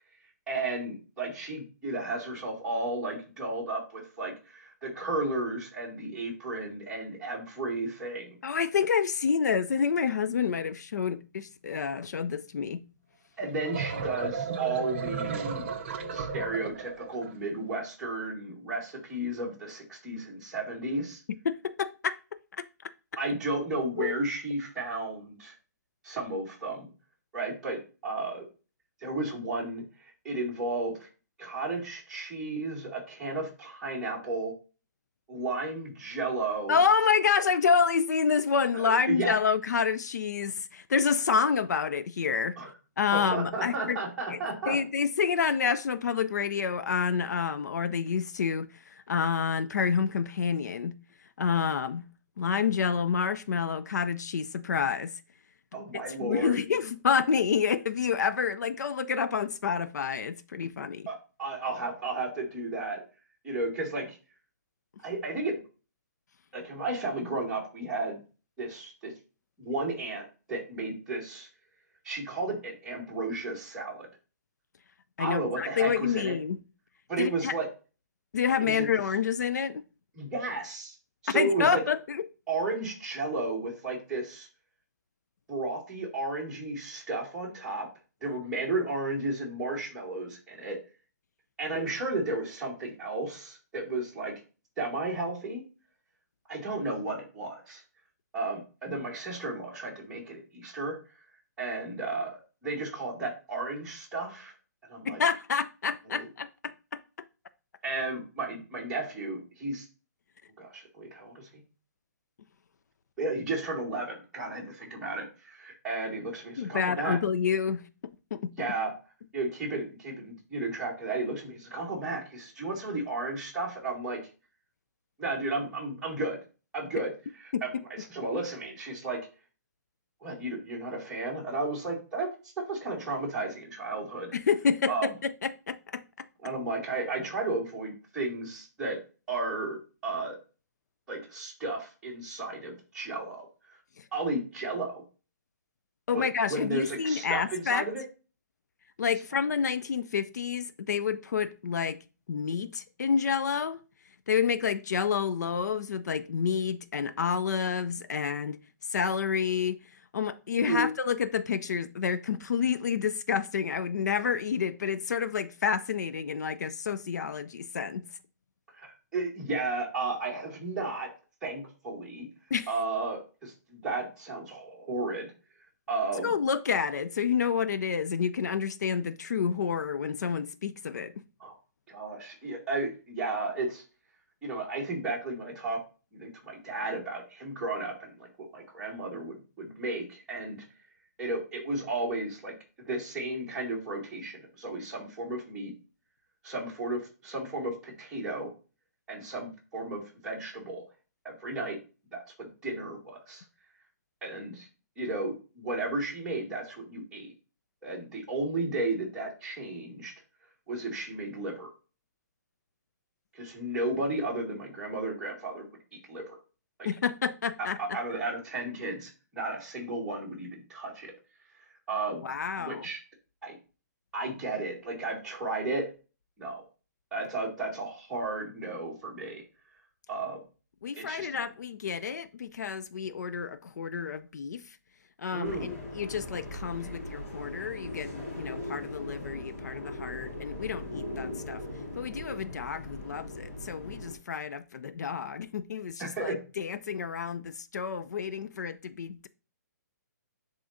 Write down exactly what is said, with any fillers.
and like she you know has herself all like dolled up with like the curlers and the apron and everything. Oh, I think I've seen this. I think my husband might have shown uh, showed this to me. And then she does all the stereotypical Midwestern recipes of the sixties and seventies. I don't know where she found some of them, right? But uh, there was one, it involved cottage cheese, a can of pineapple, lime jello. Oh my gosh, I've totally seen this one. Lime yeah. jello, cottage cheese. There's a song about it here. Um, I forget, they, they sing it on National Public Radio on, um, or they used to on Prairie Home Companion. Um, lime jello, marshmallow, cottage cheese surprise. Oh my it's Lord. Really funny. If you ever like, go look it up on Spotify. It's pretty funny. Uh, I'll have I'll have to do that. You know, because like, I, I think it like in my family growing up, we had this this one aunt that made this. She called it an ambrosia salad. I know, I know exactly what, what you mean. It, but did it was it ha- like... Did it have mandarin it, oranges in it? Yes. So I it know. Was like orange jello with like this brothy orangey stuff on top. There were mandarin oranges and marshmallows in it. And I'm sure that there was something else that was like semi-healthy. I don't know what it was. Um, and then my sister-in-law tried to make it at Easter. And uh, they just call it that orange stuff. And I'm like, and my my nephew, he's, oh gosh, wait, how old is he? Yeah, he just turned eleven. God, I had to think about it. And he looks at me, he's like, bad Uncle Uncle Mac. You. Yeah, you know, keeping keeping you know track of that. He looks at me, he's like, Uncle Mac. He says, do you want some of the orange stuff? And I'm like, nah, dude, I'm I'm I'm good. I'm good. And my sister-in-law looks at me, and she's like, what, you, you're not a fan? And I was like, that stuff was kind of traumatizing in childhood. Um, and I'm like, I, I try to avoid things that are uh, like stuff inside of Jell-O. I'll eat Jell-O. Oh my gosh, have you seen like Aspect? Like from the nineteen fifties, they would put like meat in Jell-O. They would make like Jell-O loaves with like meat and olives and celery. Oh my, you have to look at the pictures. They're completely disgusting. I would never eat it, but it's sort of like fascinating in like a sociology sense. Yeah, uh, I have not, thankfully, uh, that sounds horrid. Um, Let's go look at it so you know what it is and you can understand the true horror when someone speaks of it. Oh gosh, yeah, I, yeah, it's, you know, I think back like when I talk to my dad about him growing up and like what my grandmother would, would make. And, you know, it was always like the same kind of rotation. It was always some form of meat, some form of, some form of potato, and some form of vegetable every night. That's what dinner was. And, you know, whatever she made, that's what you ate. And the only day that that changed was if she made liver. Because nobody other than my grandmother and grandfather would eat liver. Like, out, of, out of ten kids, not a single one would even touch it. Um, wow. Which I I get it. Like I've tried it. No, that's a that's a hard no for me. Um, we fried just, it up. We get it because we order a quarter of beef. Um, and it just like comes with your quarter. You get, you know, part of the liver, you get part of the heart, and we don't eat that stuff. But we do have a dog who loves it, so we just fry it up for the dog. And he was just like dancing around the stove, waiting for it to be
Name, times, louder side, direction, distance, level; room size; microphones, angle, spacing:
voice 1, 0.5-8.4 13.4-15.7 16.1-21.2 23.2-25.5 26.0-26.9 27.3-28.4 29.0-29.8 30.2-31.1 31.4-34.5 35.3-36.8 38.7-39.4 42.6-42.7 43.1-44.8 55.7-56.6 61.1-63.0 63.4-64.2 65.0-65.6 66.5-68.2 68.6-69.1 69.6-71.5 72.0-74.1 75.2-76.4 77.1-77.7 78.6-78.8 80.2-81.0 81.2-81.8 82.5-84.5 85.5-87.9 88.2-90.8 91.6-94.3 94.8-95.6 96.5-97.8 98.3-101.0 101.6-104.5 104.9-105.2 106.1-106.3 107.8-109.8 110.6-111.6 113.2-117.2 118.6-118.9 119.3-124.2 125.2-126.4 126.7-127.8 128.1-129.2 130.2-132.3 132.7-134.3 134.9-135.1 136.4-139.0 139.3-140.4 141.1-143.8 144.1-145.0 146.1-148.0 160.7-160.9 168.7-171.1 171.4-172.3 172.7-175.3 175.9-176.3 181.4-181.5 181.9-183.8 184.4-185.8 186.1-190.6 191.2-195.7 196.4-198.5 199.1-200.8 201.2-201.8 202.1-203.4 204.2-204.7 205.0-207.3 207.8-210.1 210.7-211.7 213.3-216.4 216.8-216.9 217.6-221.1 221.9-222.2 222.6-223.0 223.4-223.6 224.1-225.8 226.4-226.6 227.1-229.4 230.1-230.4 231.0-231.4 235.3-235.8 246.0-246.4, right 2 dB, 5° right, 1.9 m, -33 dB
voice 2, 8.4-12.8 16.0-16.3 21.4-22.9 24.0-24.1 36.7-42.6 43.0-44.0 44.3-51.0 51.4-52.1 52.4-55.2 55.9-61.1 75.2-76.6 77.2-77.5 78.3-79.8 81.3-82.3 105.0-107.0 116.6-118.6 127.5-127.6 134.3-136.3 144.0-144.1 146.1-147.8 149.0-152.0 152.3-153.8 154.3-158.6 158.9-159.8 160.1-168.0 172.5-172.7 176.2-181.2 216.8-217.8 222.2-222.9 230.8-234.8 235.2-241.6 242.0-249.3, left 6 dB, 70° left, 0.5 m, -29 dB
sound 1, 13.4-17.3, right 5 dB, 40° right, 0.6 m, -34 dB
sound 2, 235.4-244.2, left 1 dB, 50° left, 2.5 m, -39 dB
10.0 x 3.8 x 2.6 m
hypercardioid pair, 175°, 10 cm